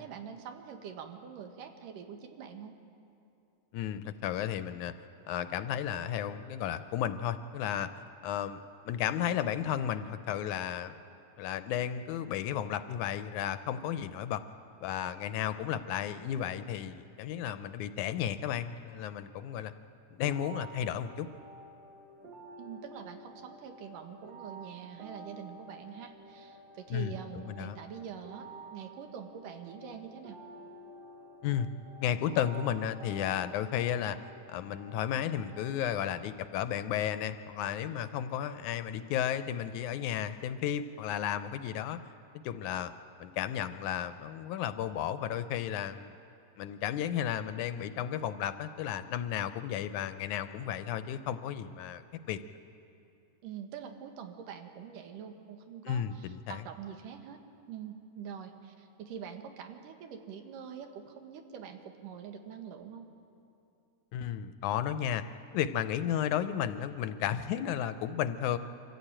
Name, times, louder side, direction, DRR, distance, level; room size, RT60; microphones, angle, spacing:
voice 1, 0.0-2.8 22.6-28.5 28.7-30.4 53.4-57.4 57.7-63.1, right 8 dB, 90° right, 5 dB, 3.0 m, -45 dB
voice 2, 3.7-4.9 5.3-7.9 8.2-11.0 11.4-14.4 14.8-19.7 20.2-21.3 26.9-27.8 31.4-31.7 32.0-34.2 34.5-42.0 42.4-42.9 43.2-46.2 46.6-52.0 52.3-52.4 55.9-56.6 64.1-65.2 65.5-68.6, left 10 dB, 80° left, 11 dB, 2.0 m, -33 dB
sound 1, 20.2-36.2, right 2 dB, 50° right, 1.6 m, -51 dB
25.0 x 14.5 x 8.8 m, 2.6 s
omnidirectional pair, 3.7 m